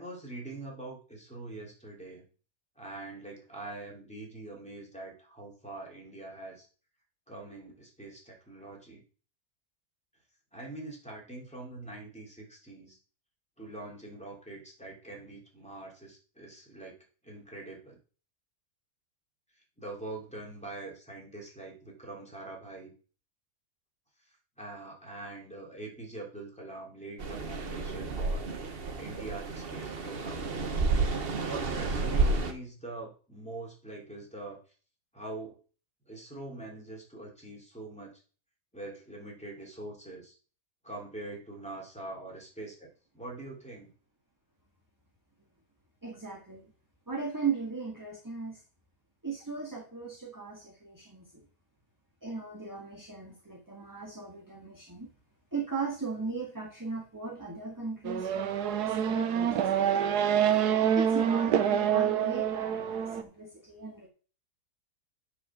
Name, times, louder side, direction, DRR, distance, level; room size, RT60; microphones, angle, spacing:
voice 1, 0.0-2.2 2.8-6.7 7.3-9.0 10.5-13.0 13.6-16.9 17.2-18.0 19.8-22.9 24.6-28.4 29.0-30.5 31.4-34.6 35.1-35.6 36.1-38.2 38.7-40.3 40.8-42.9 43.1-43.9, right 2 dB, 5° left, -4 dB, 3.0 m, -43 dB
sound 1, 27.2-32.5, right 3 dB, 40° right, 1.1 m, -31 dB
voice 2, 46.0-46.6 47.1-48.6 49.2-51.4 52.2-55.1 55.5-60.1 60.9-64.1, right 4 dB, 10° right, -1 dB, 1.5 m, -37 dB
Race car auto racing / Accelerating revving vroom, 58.0-63.2, right 9 dB, 75° right, 1.3 m, -26 dB
9.6 x 5.0 x 6.2 m, 0.39 s
omnidirectional pair, 1.7 m